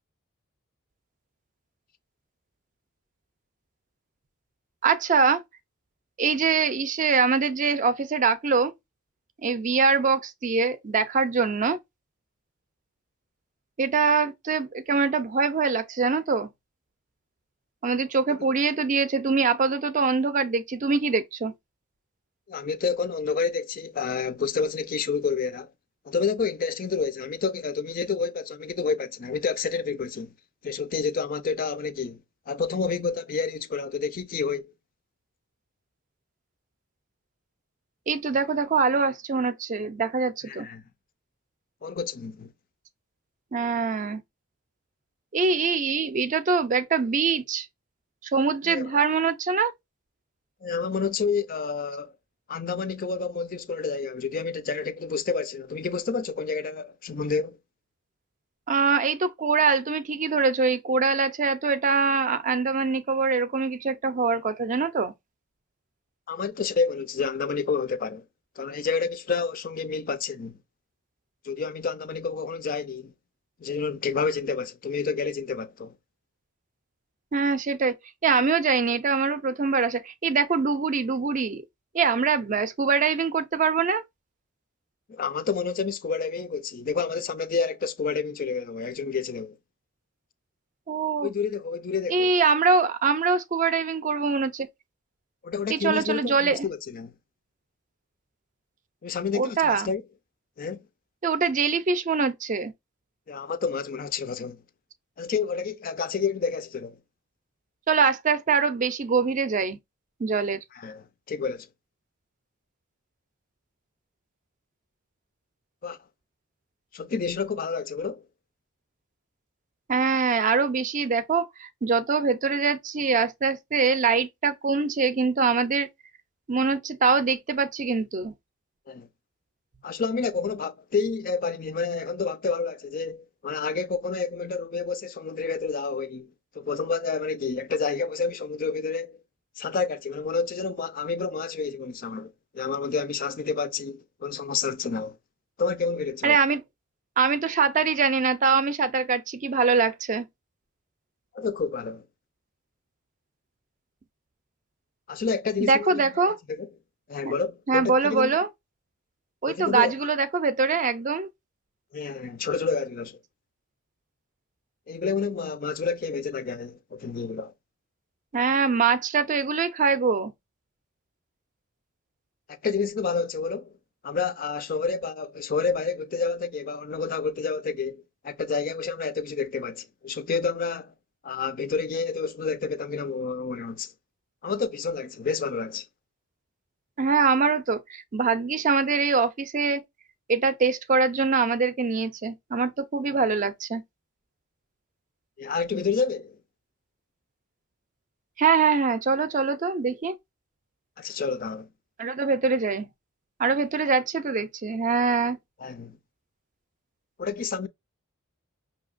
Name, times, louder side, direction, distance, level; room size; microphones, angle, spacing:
voice 1, 4.8-5.4 6.2-8.7 9.4-11.8 13.8-16.5 17.8-21.5 38.1-40.7 43.5-44.2 45.3-47.7 48.2-49.7 58.7-65.1 77.3-77.9 78.2-81.6 81.9-84.0 90.9-91.3 92.1-94.7 95.7-96.7 99.3-99.9 101.2-102.7 107.9-109.8 110.2-110.6 119.9-125.9 126.5-128.3 146.2-146.6 147.2-150.3 155.6-156.4 157.2-157.3 157.7-158.5 159.4-161.3 168.3-170.3 187.0-189.8 190.3-193.8 198.4-200.2 202.0-202.9 203.4-205.4, right 5 dB, 35° right, 0.4 m, -23 dB
voice 2, 22.5-25.7 26.1-30.3 30.6-32.2 32.5-34.7 40.5-40.8 41.8-42.5 48.7-49.0 50.6-52.1 52.5-57.6 66.3-68.2 68.6-70.6 71.4-73.1 73.6-75.9 85.1-89.6 91.2-92.3 95.4-97.1 99.0-100.0 100.6-100.8 103.3-104.6 105.2-107.0 110.8-111.7 115.8-116.0 116.9-118.2 128.9-129.1 129.8-136.3 136.5-139.2 139.6-145.2 145.6-146.4 151.3-152.0 155.1-156.0 156.6-156.7 157.1-158.4 159.5-159.9 161.9-163.2 164.9-167.5 172.5-173.7 174.0-180.9 181.2-183.9 184.4-185.9 195.4-196.4 201.0-201.7 205.6-206.0 207.2-207.7, left 5 dB, 40° left, 0.4 m, -29 dB
5.6 x 2.8 x 2.4 m
head